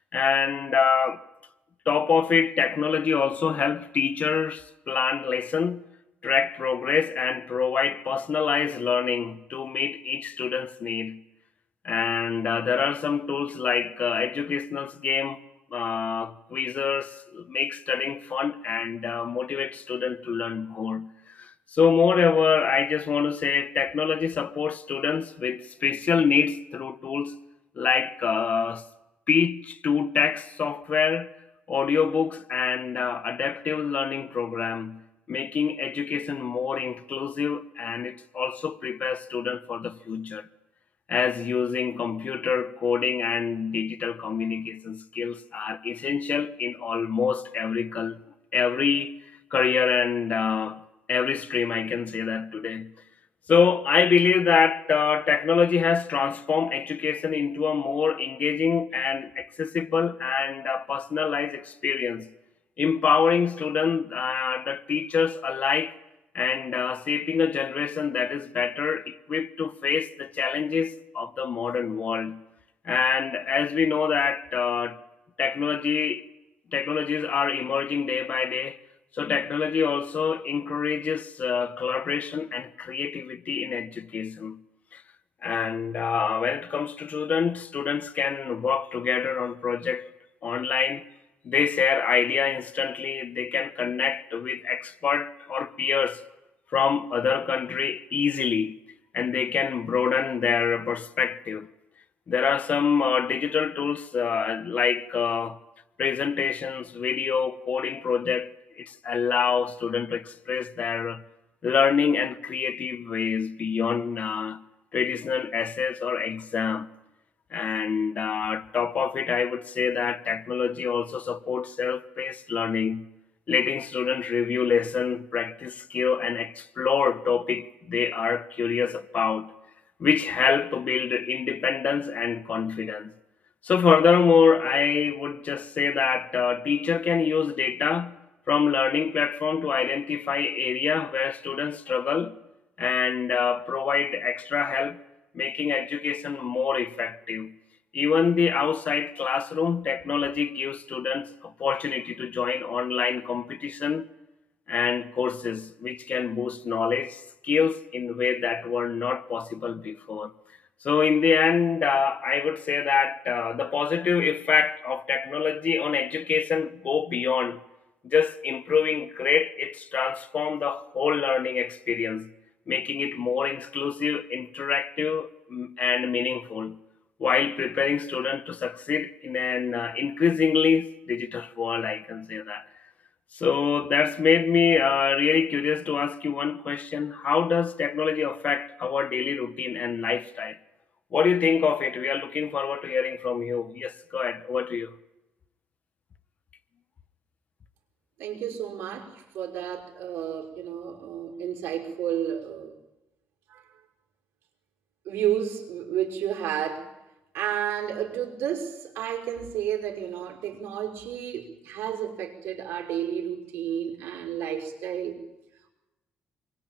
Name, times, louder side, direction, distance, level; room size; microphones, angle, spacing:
voice 1, 0.1-1.2 1.8-5.8 6.2-11.2 11.8-15.4 15.7-27.4 27.8-28.8 29.3-31.3 31.7-35.0 35.3-40.5 41.1-48.2 48.5-49.1 49.5-50.8 51.1-52.9 53.5-62.3 62.8-65.9 66.3-72.4 72.8-75.0 75.4-76.2 76.7-78.8 79.1-84.6 84.9-85.0 85.4-90.1 90.4-91.0 91.4-96.2 96.7-98.8 99.1-101.7 102.3-105.6 106.0-111.2 111.6-114.6 114.9-116.9 117.5-123.1 123.5-129.5 130.0-133.1 133.6-138.2 138.5-142.3 142.8-145.0 145.3-147.5 147.9-154.1 154.7-160.3 160.8-167.6 168.0-172.3 172.7-176.8 177.2-182.6 183.3-190.6 191.1-194.9, left 6 dB, 40° left, 1.2 m, -26 dB
voice 2, 198.2-202.8 203.5-203.7 205.1-206.9 207.3-215.2, right 10 dB, 85° right, 5.4 m, -31 dB
27.0 x 22.5 x 9.0 m
cardioid pair, 140°, 4 cm